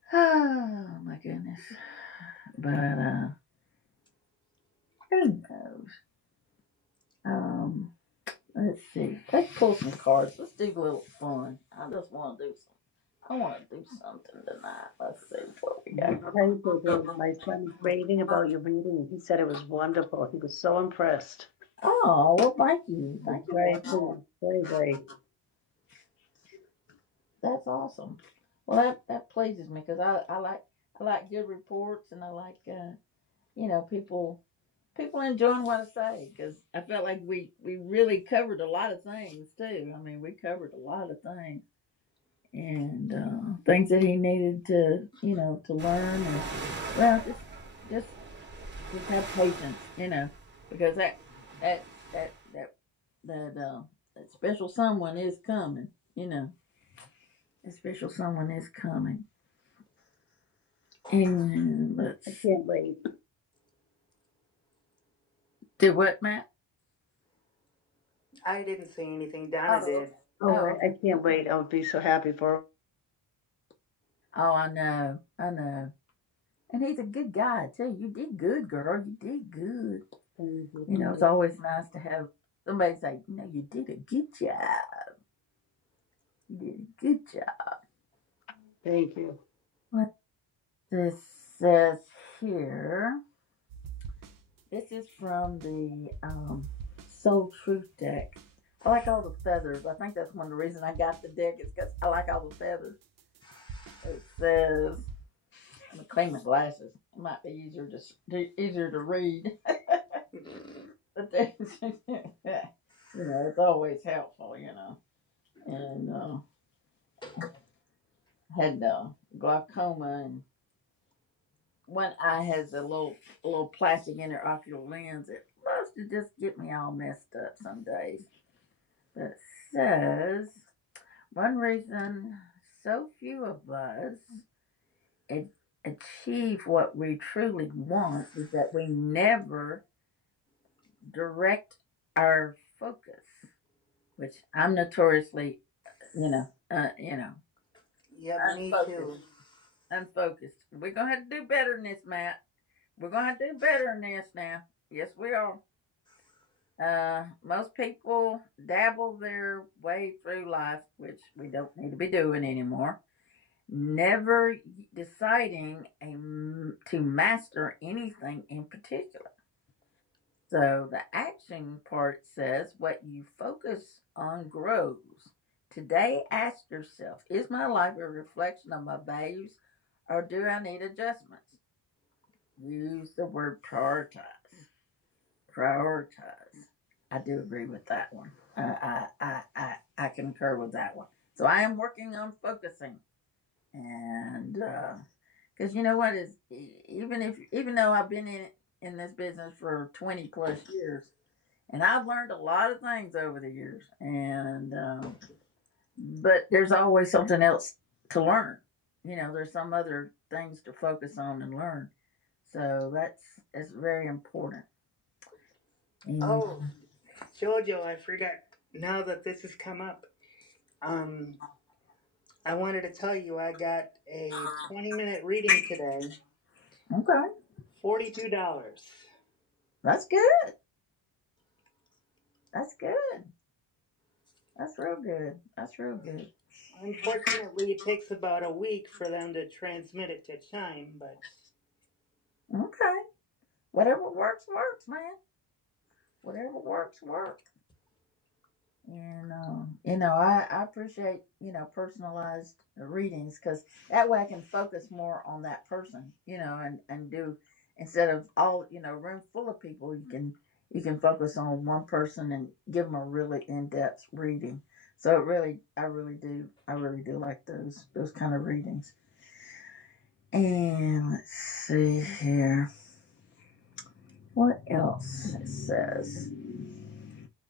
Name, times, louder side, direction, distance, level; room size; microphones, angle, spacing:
voice 1, 0.1-3.3 5.1-6.0 7.2-7.9 8.3-12.5 13.2-16.3 16.6-17.2 18.3-18.4 21.8-24.1 24.6-24.8 27.4-28.2 28.7-30.6 31.0-33.0 33.6-34.4 35.0-41.6 42.5-46.5 46.9-47.4 47.8-48.0 48.9-50.3 50.7-51.1 51.6-51.8 52.1-52.7 53.2-53.9 54.2-55.9 56.2-56.5 57.0-57.1 57.6-59.2 61.1-62.4 65.8-66.4 69.7-70.0 70.5-70.7 74.3-75.9 76.7-80.0 80.9-82.3 82.7-85.0 86.5-87.8 89.9-90.1 90.9-91.1 91.6-93.2 94.7-96.7 97.2-98.2 98.8-102.9 104.0-105.0 105.5-106.9 107.2-110.2 111.2-112.7 113.1-115.0 115.7-116.4 117.3-117.5 118.5-120.4 121.9-128.2 129.2-130.5 131.4-132.5 132.8-134.4 135.3-135.5 135.8-139.8 141.1-141.6 142.2-142.5 142.8-143.1 144.2-145.5 146.1-147.3 148.4-149.1 149.9-150.3 150.7-152.3 153.0-154.6 154.9-155.6 156.8-162.9 163.7-169.1 170.5-175.0 175.7-179.5 180.1-181.2 182.6-184.3 185.5-186.3 187.1-191.0 191.4-193.0 193.7-195.0 195.6-198.5 198.8-201.0 201.7-205.2 206.0-207.7 208.1-208.6 209.0-211.9 212.5-213.1 213.5-214.6 216.0-216.7 224.3-224.7 225.5-225.8 226.9-227.3 229.8-230.5 232.5-233.2 234.6-236.3 236.5-237.4 242.5-243.1 243.7-245.1 246.2-247.3 248.9-252.4 252.8-257.3 257.8-260.3 260.7-264.6 265.0-268.8 269.2-269.9 270.3-272.9 274.4-277.3, left 6 dB, 25° left, 0.4 m, -30 dB
voice 2, 15.9-21.4 23.2-25.0 62.4-63.1 70.4-72.6 80.4-81.3 88.8-89.3, left 9 dB, 85° left, 0.5 m, -28 dB
sound 1, 45.8-52.4, right 3 dB, 25° right, 0.8 m, -40 dB
voice 3, 68.4-70.0 103.4-104.3 110.4-110.9 113.1-113.2 115.6-115.7 117.2-117.4 148.1-149.2 200.5-200.6 205.0-205.2 216.2-216.6 217.1-218.4 218.7-220.0 220.3-220.5 220.8-221.4 222.4-226.1 227.8-229.2 236.7-241.1, left 2 dB, 10° left, 1.0 m, -34 dB
sound 2, 93.7-94.6 94.9-95.8 96.1-98.5 98.9-101.3 101.6-105.3, right 6 dB, 45° right, 0.5 m, -41 dB
2.4 x 2.0 x 3.5 m
cardioid pair, 75°, 46 cm